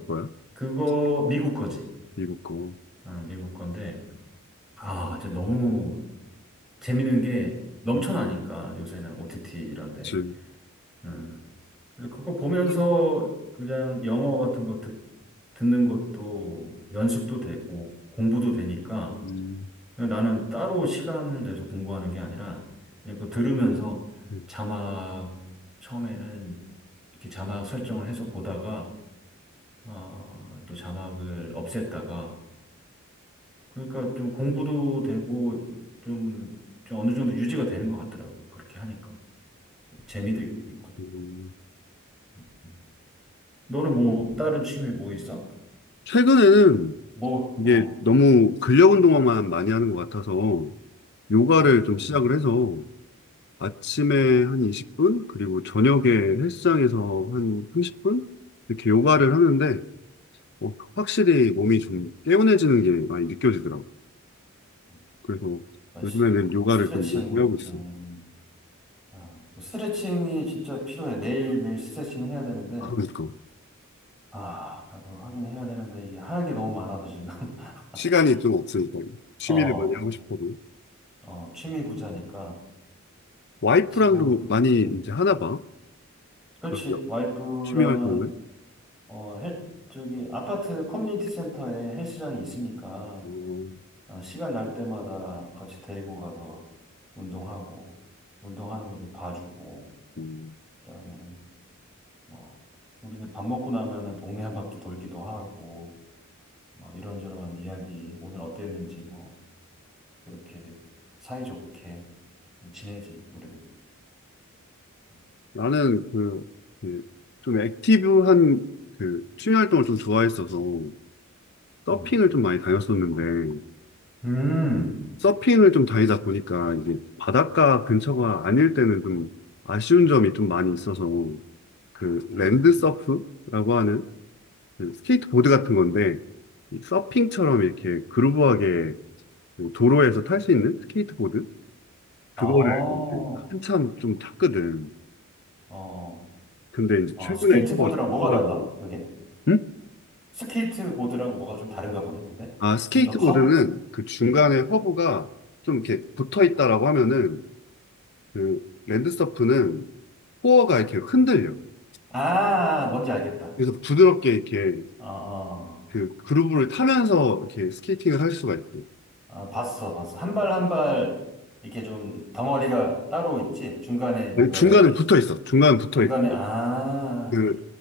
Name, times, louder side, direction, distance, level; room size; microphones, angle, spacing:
voice 1, 0.6-1.9 3.0-4.0 4.8-6.0 6.8-7.6 7.8-10.1 11.0-11.3 12.0-13.3 13.6-15.0 15.6-19.2 20.0-22.6 23.0-24.0 24.5-25.3 25.8-26.6 27.2-28.9 29.8-32.3 33.7-36.5 36.9-39.1 40.1-40.9 43.7-45.4 47.2-47.9 52.0-52.1 54.2-54.4 65.9-66.2 66.9-68.2 69.1-72.9 74.3-78.2 79.5-79.9 81.2-82.6 84.1-84.3 84.8-85.0 86.6-88.2 89.1-89.6 89.9-93.2 94.1-96.6 97.2-97.9 98.4-99.9 100.8-101.4 102.3-102.5 103.0-105.9 106.8-109.3 110.3-110.7 111.2-112.0 112.6-113.6 121.9-122.1 124.2-124.9 132.3-132.6 142.4-143.4 145.7-146.2 147.2-149.0 150.3-152.5 152.9-153.4 154.2-154.4 162.1-163.5 165.0-165.8 169.3-171.1 171.6-174.8 176.0-177.4, equal, ahead, 7.7 m, -29 dB
voice 2, 2.2-2.7 8.0-8.1 10.0-10.3 19.2-19.6 24.3-24.5 41.0-41.5 46.1-46.9 47.6-50.7 51.3-52.9 53.6-58.3 58.7-59.8 60.6-63.8 65.3-65.6 66.0-67.8 72.8-73.3 78.0-80.6 83.6-85.6 86.9-87.0 87.7-88.3 93.2-93.8 100.2-100.5 115.5-116.4 116.8-117.0 117.4-118.7 119.0-120.9 121.9-123.6 125.2-129.3 129.7-131.4 131.9-134.1 134.8-136.2 136.7-139.0 139.6-141.5 142.4-143.2 143.5-144.9 146.7-147.9 148.2-148.4 149.5-149.7 152.6-155.3 155.7-157.4 158.3-159.9 160.4-161.6 163.6-164.9 165.9-168.8 174.4-176.1 177.3-177.6, left 4 dB, 55° left, 0.7 m, -21 dB
21.5 x 19.0 x 7.0 m
head